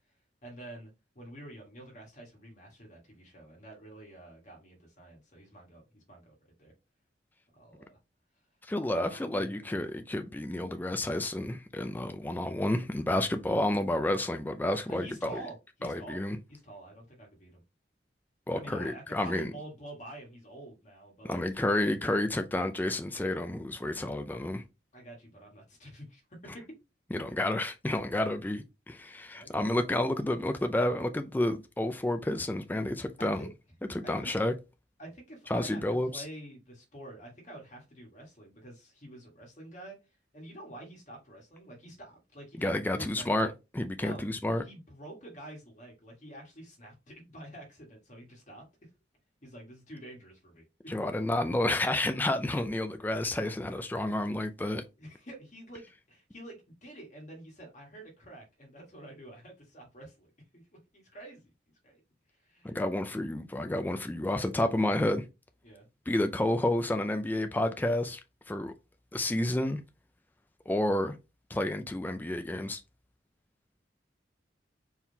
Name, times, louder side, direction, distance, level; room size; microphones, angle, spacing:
voice 1, 0.4-6.7 7.5-8.0 8.9-9.7 14.9-16.2 16.5-17.6 18.5-21.4 24.9-26.2 26.5-26.7 29.3-29.7 33.2-33.5 34.0-34.4 35.0-40.0 40.3-43.5 44.0-44.2 44.6-48.9 49.4-51.1 55.0-60.3 60.5-60.6 60.9-61.4 61.8-62.0 62.3-62.7 65.6-65.9, right 1 dB, 40° left, 1.7 m, -48 dB
voice 2, 8.7-15.4 15.8-16.4 18.5-19.5 21.2-24.6 27.1-33.5 33.9-34.5 35.5-36.2 42.6-44.6 50.9-54.8 62.6-65.3 66.1-68.2 68.5-68.7 69.1-69.8 70.7-71.1 71.5-72.8, left 1 dB, 10° left, 0.4 m, -30 dB
4.5 x 3.7 x 2.7 m
head